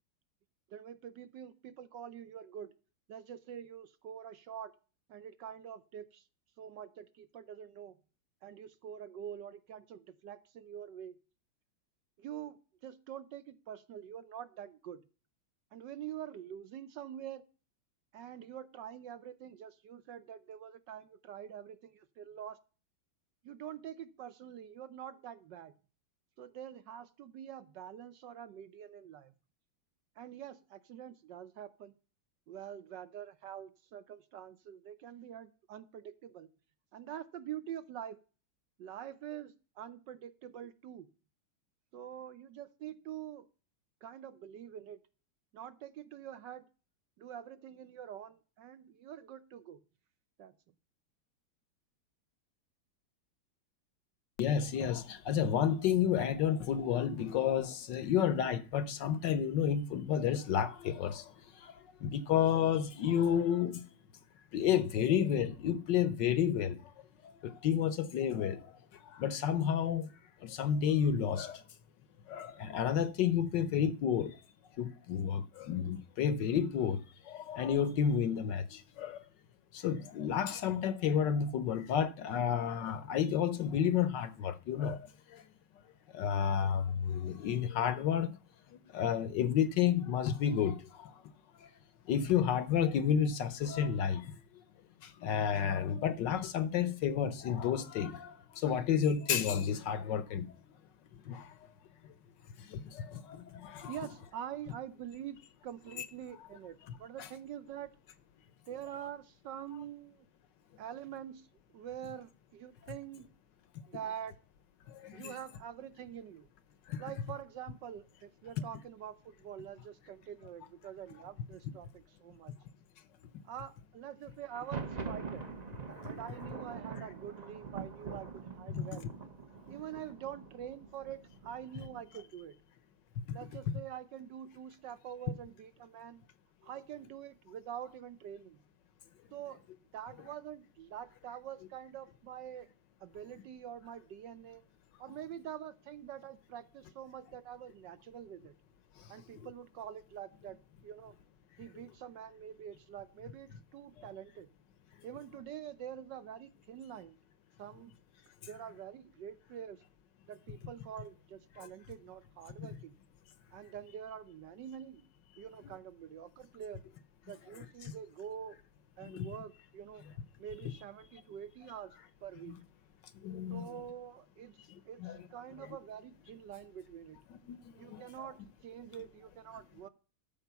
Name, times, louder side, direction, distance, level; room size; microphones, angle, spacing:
voice 1, 0.7-2.7 3.1-4.7 5.1-6.2 6.6-8.0 8.4-11.2 12.2-15.0 15.7-17.4 18.1-22.6 23.4-25.7 26.4-29.3 30.2-31.9 32.5-36.5 36.9-38.2 38.8-41.1 41.9-43.5 44.0-45.0 45.5-46.7 47.2-49.8 50.4-50.5 103.8-107.9 108.7-110.3 110.8-111.5 111.7-113.3 113.9-114.4 115.1-116.5 117.0-122.5 123.4-125.5 126.0-129.1 129.7-132.6 133.3-136.2 136.6-138.6 139.3-139.6 139.9-142.7 143.0-144.6 145.0-148.5 149.1-150.6 150.8-151.1 151.6-154.5 155.0-157.2 157.6-157.9 158.4-159.8 160.3-163.0 163.5-165.0 165.4-166.8 167.3-168.6 169.0-170.0 170.4-171.9 172.2-172.5 173.5-174.6 174.8-177.2 177.8-178.4 178.6-179.9, right 10 dB, 70° right, 1.2 m, -46 dB
voice 2, 54.4-63.8 64.5-66.8 67.2-68.8 69.0-70.1 70.4-71.6 72.3-74.4 74.8-79.2 79.7-85.4 86.1-88.4 88.7-91.1 91.6-91.7 92.1-94.3 95.0-100.5 101.3-101.5 102.6-103.9 106.0-106.1 107.2-107.3 114.9-115.3 116.9-117.0 126.0-126.1 128.7-129.0 149.0-149.1 162.6-162.7 167.8-167.9 169.0-169.3 172.5-172.6 173.2-173.7 175.0-175.2 177.3-178.0, left 8 dB, 70° left, 1.3 m, -31 dB
Thunder, 124.4-132.2, right 5 dB, 35° right, 0.6 m, -44 dB
13.0 x 5.1 x 6.8 m
omnidirectional pair, 2.3 m